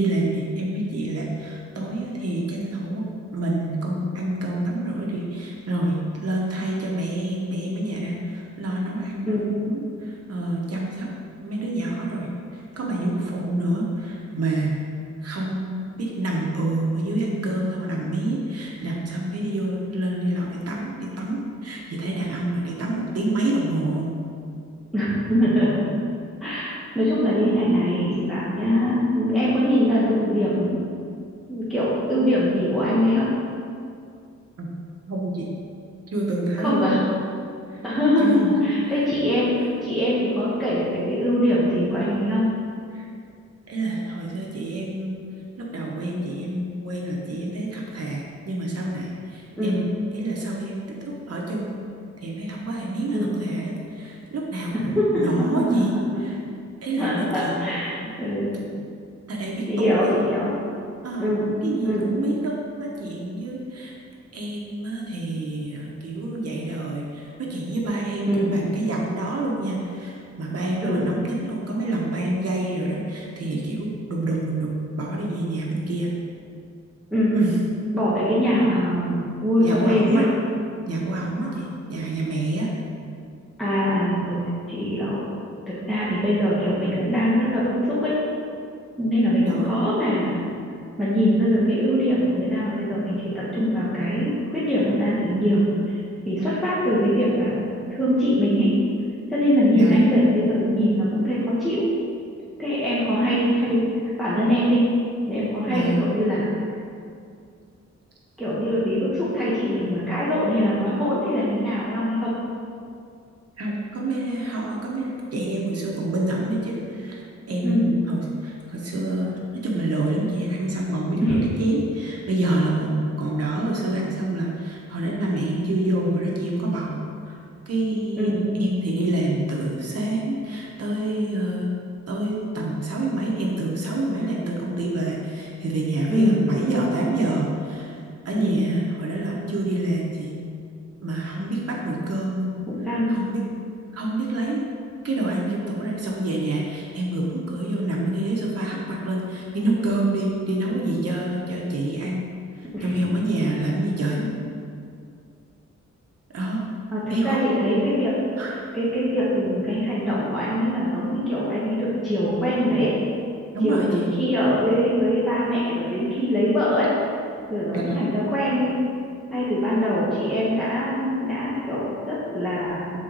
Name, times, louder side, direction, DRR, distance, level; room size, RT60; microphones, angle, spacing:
voice 1, 0.0-3.0 3.3-11.1 11.4-14.7 15.2-24.1 34.6-34.7 35.1-35.5 36.1-37.0 37.7-37.8 38.2-38.5 38.9-39.1 42.9-43.1 43.7-45.2 45.6-49.8 50.1-51.8 52.2-55.9 56.2-56.4 56.8-58.1 59.3-60.2 61.0-61.3 61.6-63.9 64.3-76.1 77.3-77.6 79.6-80.3 80.9-82.7 89.4-89.8 99.7-100.0 105.7-106.0 113.6-127.4 127.7-128.3 128.6-131.7 132.1-140.3 141.0-142.6 143.1-143.4 143.9-144.7 145.0-152.2 152.5-154.2 156.3-156.6 157.1-157.4 158.4-158.6 163.5-164.1 167.7-168.0, right 1 dB, 55° right, -2 dB, 0.8 m, -27 dB
voice 2, 24.9-25.7 26.4-30.8 31.5-33.3 36.6-37.0 37.8-39.5 39.8-42.5 49.5-49.8 53.1-53.3 54.9-55.8 57.0-57.9 58.2-58.5 59.7-60.5 61.2-61.5 61.8-62.1 68.3-68.6 70.8-71.1 77.1-77.3 77.9-80.3 81.4-81.5 83.6-85.2 85.7-88.2 89.0-90.5 91.0-96.0 96.3-97.6 97.9-98.8 99.3-101.9 102.6-103.9 104.2-104.8 105.3-106.8 108.4-112.3 117.6-117.8 121.2-121.4 128.2-128.4 136.1-136.4 138.4-138.6 142.7-143.1 152.7-152.9 154.1-154.2 156.9-158.2 158.5-162.9 163.6-166.9 167.5-168.8 169.3-172.9, equal, ahead, -10 dB, 1.0 m, -22 dB
6.4 x 3.8 x 3.8 m, 2.4 s
wide cardioid pair, 120°, 29 cm